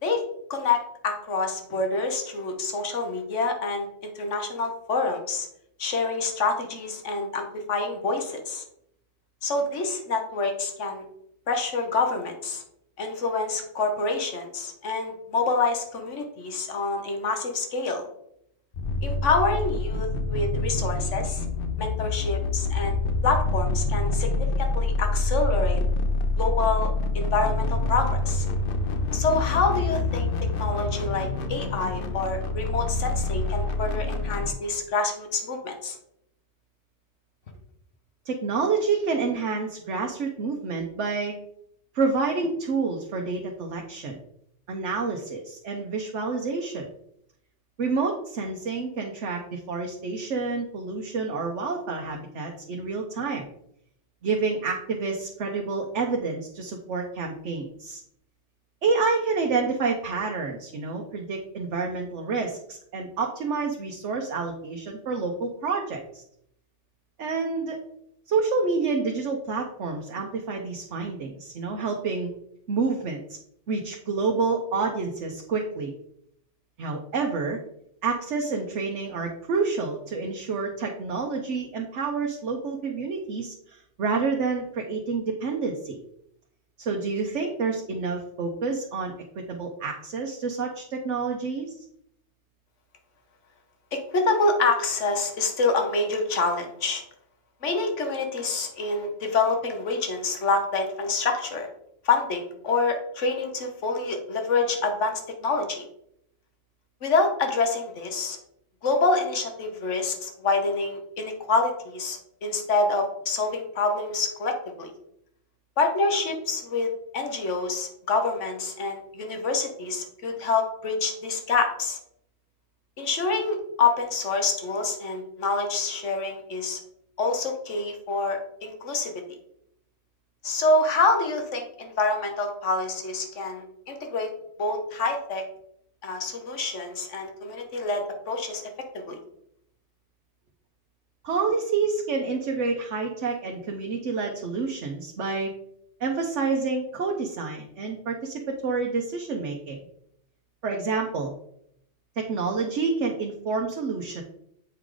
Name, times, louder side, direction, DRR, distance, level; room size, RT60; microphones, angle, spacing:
voice 1, 0.5-5.5 5.8-8.6 9.4-11.0 11.5-12.6 13.0-18.1 19.0-21.4 21.8-23.0 23.2-25.8 26.3-28.5 29.1-30.3 30.6-36.0 93.9-97.0 97.6-101.7 102.0-105.9 107.0-108.4 108.8-114.9 115.8-122.0 123.0-126.8 127.2-129.1 130.4-134.3 134.6-135.4 136.0-138.6 138.9-139.2, left 3 dB, 90° left, 4 dB, 1.5 m, -27 dB
sound 1, 18.7-34.5, left 3 dB, 55° left, 0.8 m, -26 dB
voice 2, 38.2-41.4 41.9-44.2 44.7-46.9 47.8-53.5 54.2-58.0 58.8-66.2 67.2-67.8 68.3-72.3 72.7-73.4 73.7-75.9 76.8-77.6 78.0-86.0 86.8-91.7 141.2-145.5 146.0-149.8 150.6-151.3 152.2-154.2, right 4 dB, 80° right, 1 dB, 1.2 m, -28 dB
8.0 x 4.8 x 3.8 m, 0.72 s
omnidirectional pair, 1.2 m